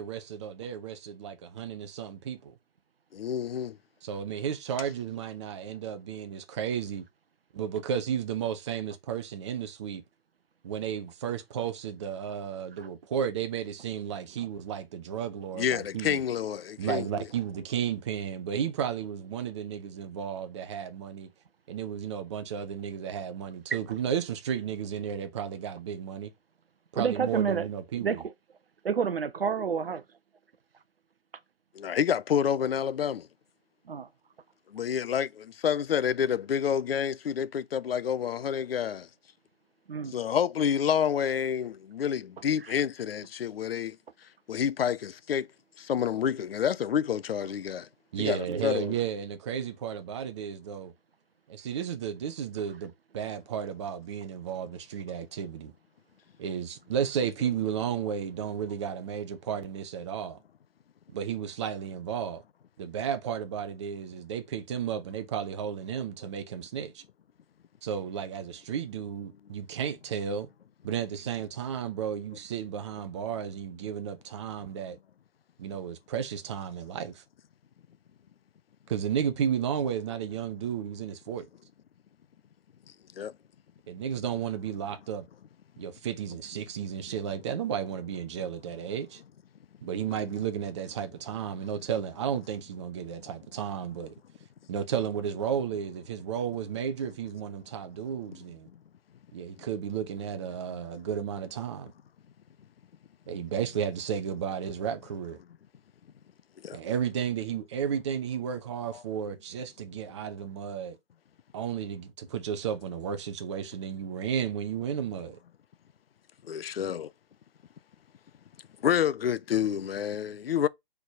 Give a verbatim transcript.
arrested, they arrested like a hundred and something people. Mm-hmm. So I mean, his charges might not end up being as crazy, but because he was the most famous person in the sweep, when they first posted the uh the report, they made it seem like he was like the drug lord. Yeah, like the king was, lord. King. Like like he was the kingpin, but he probably was one of the niggas involved that had money, and it was, you know, a bunch of other niggas that had money too. Cause you know, there's some street niggas in there that probably got big money. Probably more than a, you know people. They, they caught him in a car or a house. Nah, he got pulled over in Alabama. Oh. But yeah, like Southern said, they did a big old gang sweep. They picked up like over a hundred guys. Mm. So hopefully Longway ain't really deep into that shit where they, where he probably can escape some of them RICO. That's the RICO charge he got. He yeah, got yeah, yeah. And the crazy part about it is though, and see, this is the this is the the bad part about being involved in street activity. Is let's say Pee Wee Longway don't really got a major part in this at all, but he was slightly involved. The bad part about it is, is they picked him up and they probably holding him to make him snitch. So like as a street dude, you can't tell, but at the same time, bro, you sitting behind bars and you giving up time that, you know, is precious time in life. Because the nigga Pee Wee Longway is not a young dude; he's in his forties. Yep. And niggas don't want to be locked up your fifties and sixties and shit like that. Nobody want to be in jail at that age. But he might be looking at that type of time, and no telling. I don't think he's gonna get that type of time, but no telling what his role is. If his role was major, if he's one of them top dudes, then yeah, he could be looking at a, a good amount of time. And he basically had to say goodbye to his rap career. Yeah. And everything that he, everything that he worked hard for, just to get out of the mud, only to to put yourself in a worse situation than you were in when you were in the mud. For sure. Real good dude, man. You.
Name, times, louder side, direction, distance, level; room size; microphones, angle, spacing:
voice 1, 0.0-2.5 4.0-7.1 7.5-10.0 10.6-16.2 16.8-21.3 21.7-26.3 26.9-28.2 48.1-50.9 51.5-55.7 56.4-60.4 61.1-62.4 62.8-67.0 67.8-70.5 70.8-75.0 75.6-77.2 78.9-81.5 83.9-85.2 85.8-89.2 89.8-94.1 94.7-98.7 99.3-101.9 103.3-105.4 106.7-111.0 111.5-115.4, right 8 dB, 30° right, 0.6 m, -33 dB
voice 2, 3.1-3.8 15.6-17.1 31.8-33.3 34.7-39.1 40.1-44.0 44.5-45.5 45.8-47.9 48.2-49.0 83.2-83.3 106.6-106.8 116.4-117.1 118.8-120.7, left 8 dB, 75° left, 0.4 m, -28 dB
voice 3, 26.9-27.7 27.9-28.2 28.8-30.0 33.9-34.1 39.9-40.1 48.5-48.7, right 6 dB, 75° right, 0.7 m, -29 dB
4.0 x 3.4 x 3.4 m
figure-of-eight pair, 135°, 30 cm